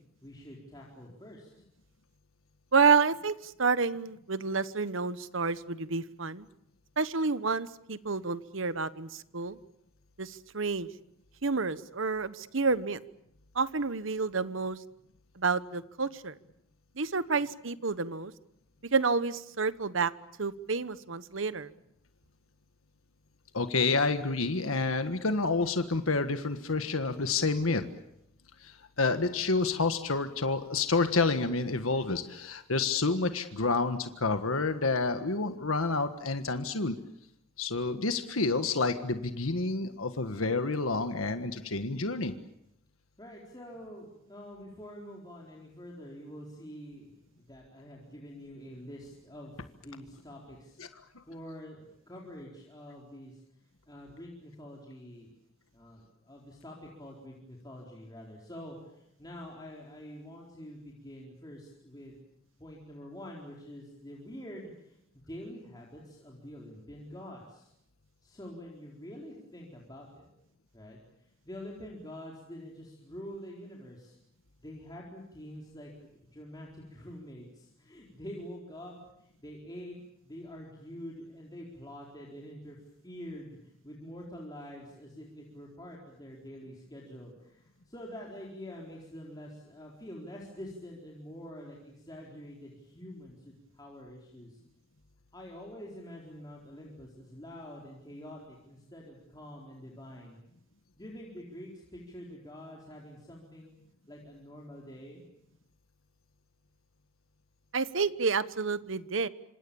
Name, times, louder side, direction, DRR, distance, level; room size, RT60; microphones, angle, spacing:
voice 1, 0.2-1.5 43.2-50.9 51.3-53.4 53.9-55.3 55.7-62.1 62.6-67.7 68.2-70.2 70.7-74.2 74.6-78.9 79.2-79.9 80.2-82.8 83.0-83.6 83.8-94.6 95.3-100.4 101.0-103.7 104.1-105.2, equal, 20° left, -2 dB, 4.4 m, -46 dB
voice 2, 2.7-6.5 7.0-9.6 10.2-10.9 11.4-13.0 13.5-14.8 15.4-16.3 17.0-18.3 18.9-20.1 20.4-21.7 107.7-109.3, right 4 dB, 65° right, 15 dB, 1.1 m, -29 dB
voice 3, 23.5-27.8 28.6-37.0 37.6-42.3 50.8-50.9, left 3 dB, 90° left, 8 dB, 1.6 m, -29 dB
27.0 x 26.5 x 7.1 m, 0.77 s
head